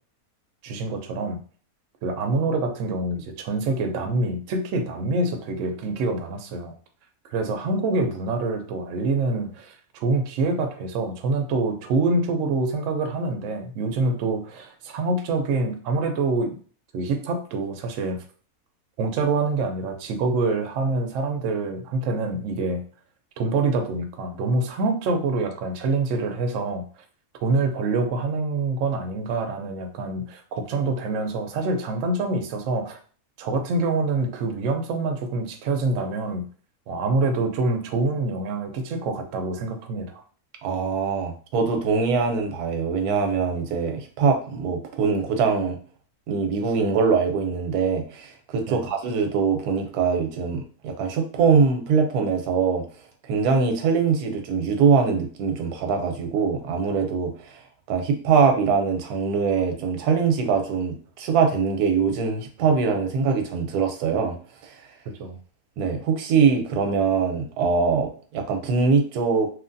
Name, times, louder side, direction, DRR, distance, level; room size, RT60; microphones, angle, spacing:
voice 1, 0.6-1.4 2.0-6.7 7.3-16.5 16.9-18.2 19.0-22.8 23.4-26.8 27.4-33.0 33.4-36.4 36.9-40.2 48.7-48.8 65.2-65.4, right 3 dB, 70° right, 5 dB, 0.8 m, -26 dB
voice 2, 40.6-45.8 46.3-52.8 53.3-57.6 57.9-64.4 64.6-64.8 65.8-69.5, right 5 dB, 90° right, 5 dB, 1.1 m, -23 dB
3.0 x 2.4 x 2.6 m, 0.42 s
omnidirectional pair, 1.6 m